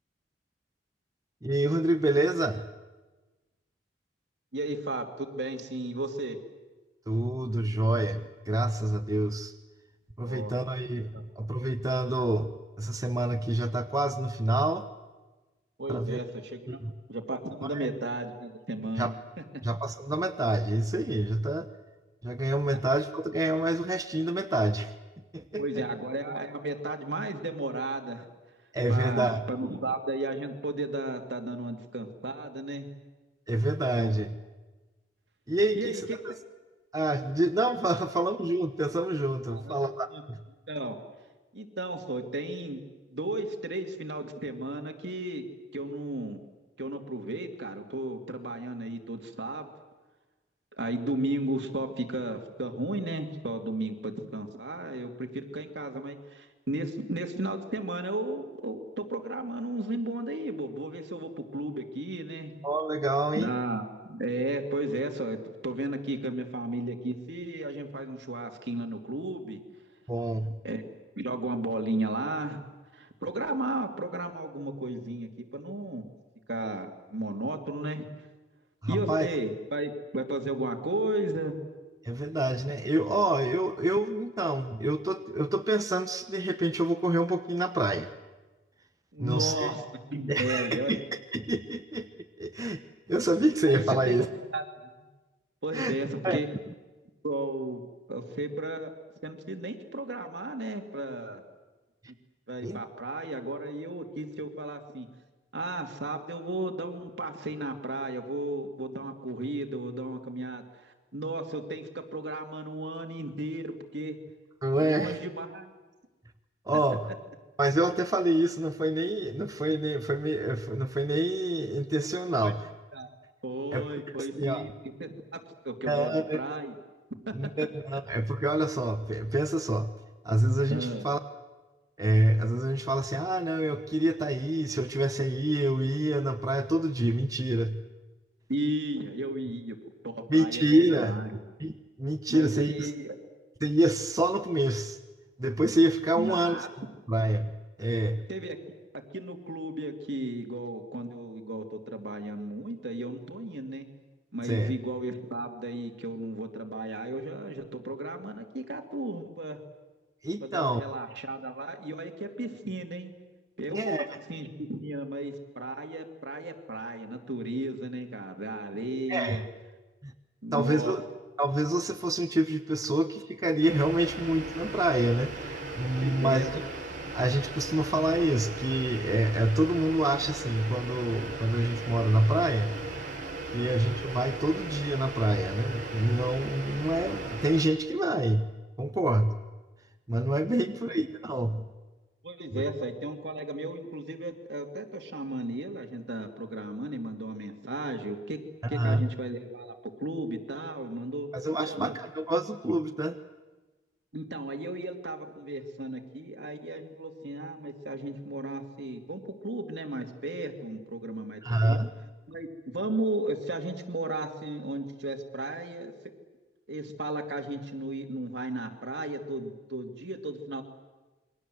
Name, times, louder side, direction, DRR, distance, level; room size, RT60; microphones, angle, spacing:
voice 1, 1.4-2.6 7.1-9.5 10.2-12.5 12.8-14.8 15.9-16.2 16.7-16.9 17.7-17.9 19.0-19.1 19.6-21.7 22.2-24.9 25.3-25.6 28.7-29.4 33.5-34.3 35.5-36.0 36.2-36.3 36.9-40.4 62.6-63.5 70.1-70.5 78.8-79.3 82.0-88.1 89.2-89.7 90.3-91.0 91.3-92.1 92.4-92.8 93.1-94.3 95.7-95.9 96.2-96.4 102.6-102.8 114.6-115.2 116.7-117.1 117.6-122.7 123.7-123.8 124.2-124.7 125.9-126.4 127.3-129.9 130.2-131.2 132.0-137.8 140.3-141.2 141.6-142.9 143.6-145.0 145.4-146.7 147.1-147.5 147.8-148.2 154.5-154.7 160.2-160.8 163.7-164.1 169.1-169.4 170.0-170.1 170.5-171.0 171.4-176.6 177.1-182.8 183.5-188.5 188.8-189.3 190.1-191.6 192.5-192.6 198.6-199.0 201.3-203.2 211.4-211.9, right 1 dB, 20° right, 8 dB, 1.0 m, -27 dB
voice 2, 4.5-6.4 10.2-10.5 11.1-11.2 15.8-16.3 16.5-19.1 25.6-28.2 28.9-32.9 34.0-34.1 35.8-36.0 38.0-38.2 39.5-39.8 40.1-40.2 40.7-41.0 41.5-42.8 43.1-45.4 45.7-46.4 46.8-49.7 50.8-62.5 63.3-69.6 70.6-70.8 71.2-72.6 72.9-76.1 76.5-78.1 78.9-81.6 89.1-89.8 90.1-91.0 93.7-94.6 95.6-96.5 97.2-97.8 98.1-98.9 99.2-101.4 102.5-105.1 105.5-114.2 114.8-115.7 122.4-122.5 122.9-123.1 123.4-124.7 125.0-126.7 127.3-127.4 130.7-131.0 138.5-139.8 140.0-141.3 142.3-143.1 146.2-146.7 148.3-148.6 149.1-153.9 154.3-159.6 160.4-163.1 163.6-164.0 164.3-169.4 170.4-170.9 176.0-176.6 183.5-183.6 192.2-198.4 198.7-199.7 200.0-201.3 201.7-201.9 204.1-211.8 212.3-212.5 212.7-215.9 216.7-220.6, right 2 dB, 70° right, 5 dB, 2.7 m, -34 dB
sound 1, 173.6-187.6, right 2 dB, 50° right, 4.6 m, -37 dB
28.0 x 22.5 x 7.9 m, 1.2 s
head